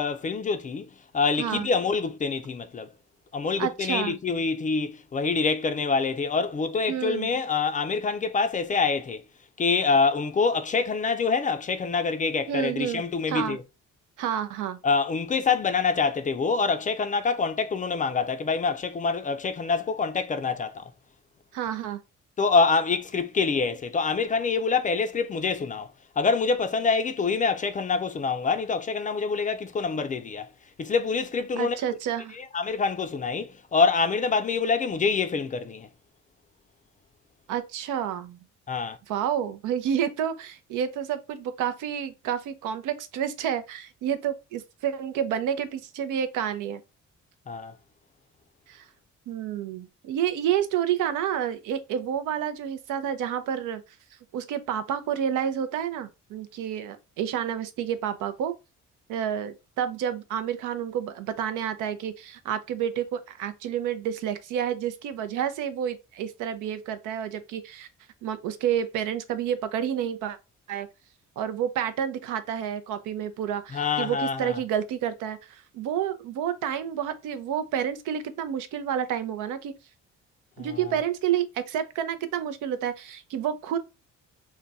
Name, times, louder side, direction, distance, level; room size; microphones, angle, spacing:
voice 1, 0.0-2.9 3.3-9.2 9.6-13.6 14.8-20.9 22.4-25.9 26.2-30.5 30.8-31.8 32.3-35.9 38.7-39.0 47.5-47.7 73.7-74.6 80.6-80.9, left 4 dB, 25° left, 0.3 m, -26 dB
voice 2, 3.6-4.2 6.9-7.3 12.5-13.0 13.3-13.6 14.2-14.8 21.5-22.0 31.6-32.4 37.5-38.4 39.1-46.8 48.7-48.9 49.3-53.8 54.3-58.5 59.1-67.9 68.2-70.4 70.7-70.9 71.4-79.8 80.6-83.8, right 9 dB, 85° right, 0.5 m, -29 dB
2.3 x 2.2 x 3.9 m
cardioid pair, 90°, 30 cm